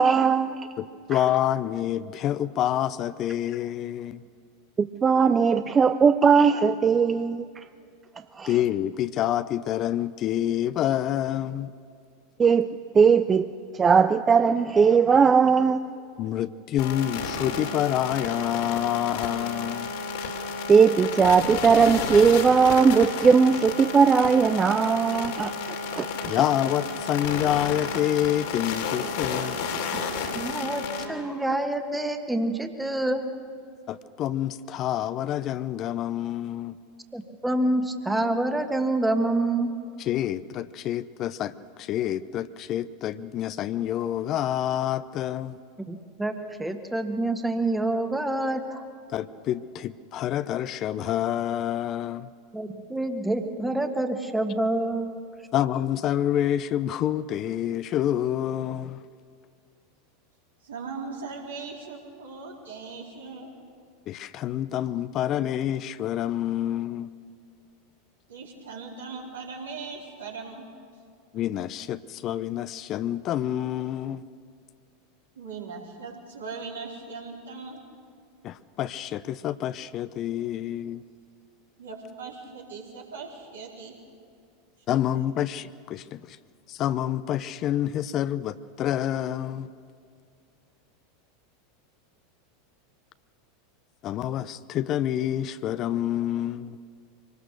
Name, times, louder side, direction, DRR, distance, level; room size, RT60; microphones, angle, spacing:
voice 1, 0.0-0.6 4.8-7.5 8.4-8.5 12.4-12.7 12.9-13.5 13.8-15.8 20.7-26.1 29.9-30.3, right 6 dB, 25° right, 11 dB, 0.5 m, -19 dB
voice 2, 0.8-4.2 8.5-11.7 16.2-19.9 26.2-29.6 33.9-36.8 40.0-45.6 49.1-52.3 55.5-59.0 64.1-67.1 71.3-74.2 78.4-81.0 84.9-86.4 86.7-89.7 94.0-96.8, left 11 dB, 40° left, 15 dB, 0.6 m, -27 dB
sound 1, 16.8-31.1, left 4 dB, 60° left, 2.8 m, -32 dB
voice 3, 30.3-33.2 37.1-39.7 45.9-48.8 52.5-55.2, right 2 dB, 5° right, 5 dB, 1.6 m, -27 dB
voice 4, 60.6-63.5 68.3-70.6 75.4-77.8 81.8-84.0, right 4 dB, 80° right, -2 dB, 3.9 m, -39 dB
24.5 x 19.5 x 6.6 m, 2.2 s
figure-of-eight pair, 85°, 0 cm